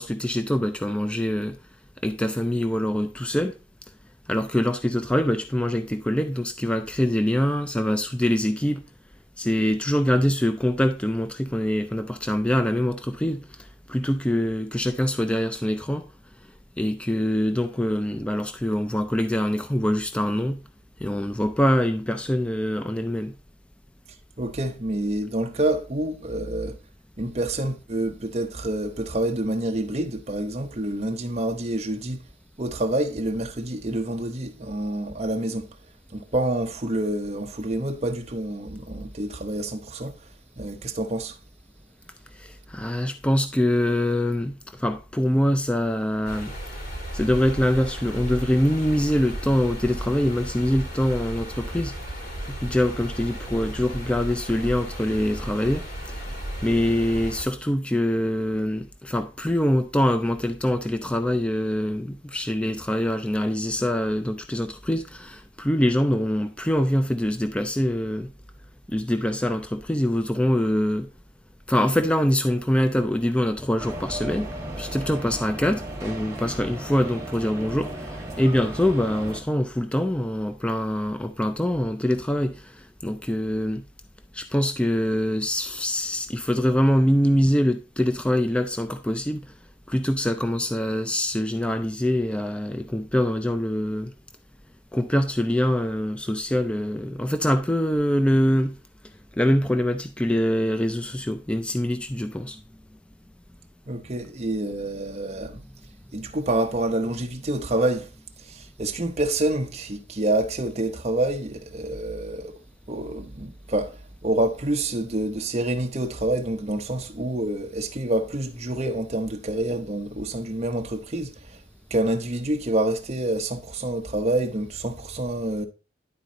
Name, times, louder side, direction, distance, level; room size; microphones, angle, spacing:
voice 1, 0.0-1.6 2.0-3.6 4.3-8.8 9.4-13.4 13.9-16.1 16.8-20.6 21.0-23.3 42.4-46.5 47.1-52.0 52.5-56.2 56.6-68.3 68.9-71.1 71.7-74.5 74.8-83.8 84.3-89.5 89.9-94.1 94.9-98.8 99.4-102.6, left 1 dB, 5° left, 0.3 m, -24 dB
voice 2, 24.4-26.8 27.2-32.2 32.6-35.7 36.1-40.2 40.6-41.4 103.9-105.6 106.1-108.1 108.4-112.6 112.9-113.9 114.2-121.6 121.9-125.7, right 1 dB, 35° right, 0.9 m, -27 dB
sound 1, 46.2-57.4, right 1 dB, 50° left, 3.2 m, -34 dB
Cafe at Train Station, 73.8-79.4, right 1 dB, 15° right, 1.7 m, -35 dB
10.5 x 4.2 x 3.8 m
head